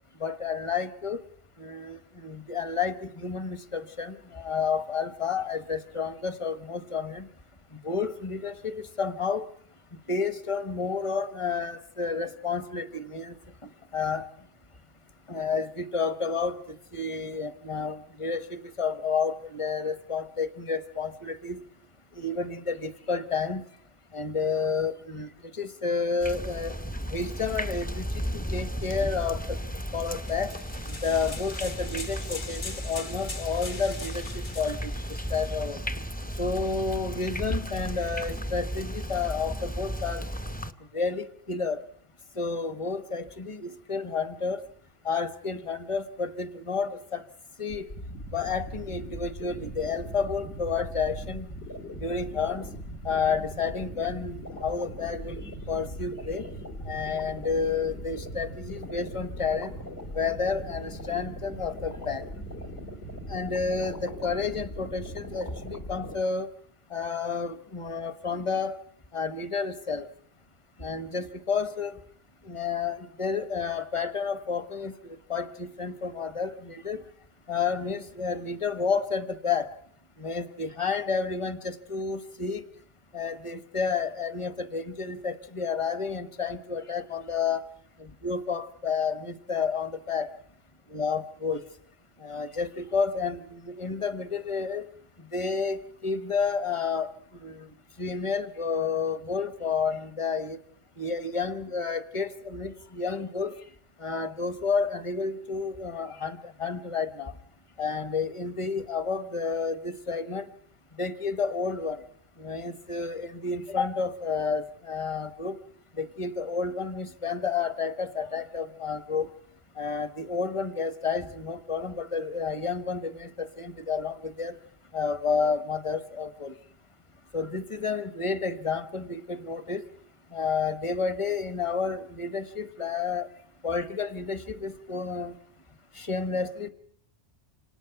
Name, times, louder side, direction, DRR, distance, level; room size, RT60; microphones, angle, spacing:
voice 1, 0.2-1.2 1.6-7.3 7.8-9.4 10.1-13.4 13.9-14.3 15.3-21.6 22.1-23.6 24.1-26.7 27.1-29.6 29.9-30.5 30.9-35.8 36.4-40.2 40.9-41.8 42.4-44.6 45.0-47.2 47.6-47.9 48.3-51.5 52.0-52.6 53.0-56.5 56.8-59.7 60.1-62.2 63.3-66.5 66.9-68.8 69.1-70.1 70.8-71.9 72.4-77.0 77.5-79.7 80.2-82.6 83.1-87.7 88.0-90.3 90.9-91.6 92.2-94.9 95.3-97.1 97.4-97.7 98.0-100.6 101.0-103.5 104.0-107.3 107.8-110.5 111.0-112.0 112.4-115.6 116.0-119.3 119.8-124.6 124.9-126.5 127.3-129.8 130.3-133.3 133.6-135.4 135.9-136.7, left 5 dB, 30° left, 12 dB, 1.2 m, -30 dB
sound 1, 26.2-40.7, equal, 10° left, 0.6 m, -34 dB
sound 2, 30.3-35.7, left 3 dB, 45° left, 1.4 m, -42 dB
sound 3, 47.7-66.2, equal, 75° left, 2.5 m, -39 dB
26.5 x 19.0 x 5.9 m, 0.65 s
omnidirectional pair, 1.1 m